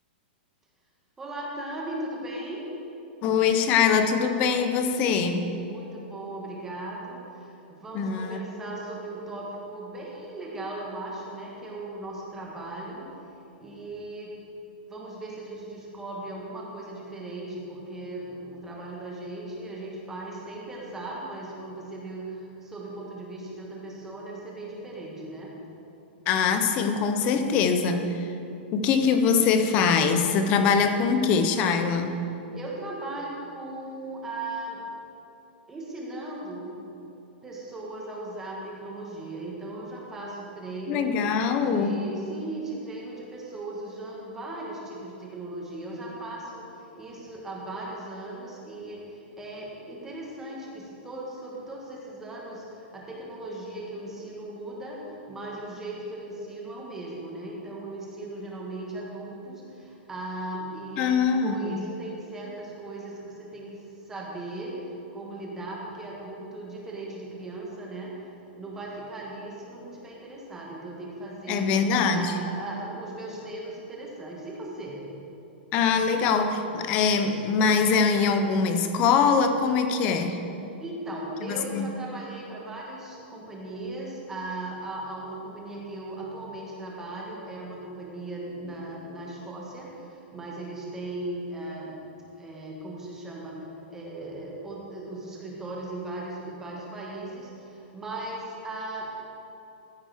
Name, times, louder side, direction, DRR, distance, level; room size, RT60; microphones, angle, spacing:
voice 1, 1.2-2.7 5.7-13.1 13.6-14.3 14.9-25.6 32.5-34.8 35.7-36.8 37.4-41.1 41.6-64.8 65.1-68.2 68.6-71.7 72.1-75.1 80.8-92.0 92.4-99.1, right 2 dB, 5° right, -3 dB, 1.2 m, -38 dB
voice 2, 3.2-5.5 7.9-8.4 26.3-28.2 28.7-32.2 40.9-42.0 61.0-61.8 71.5-72.3 75.7-80.4 81.4-81.9, left 5 dB, 20° left, 8 dB, 0.5 m, -23 dB
13.5 x 9.0 x 3.5 m, 2.8 s
supercardioid pair, 180°, 6 cm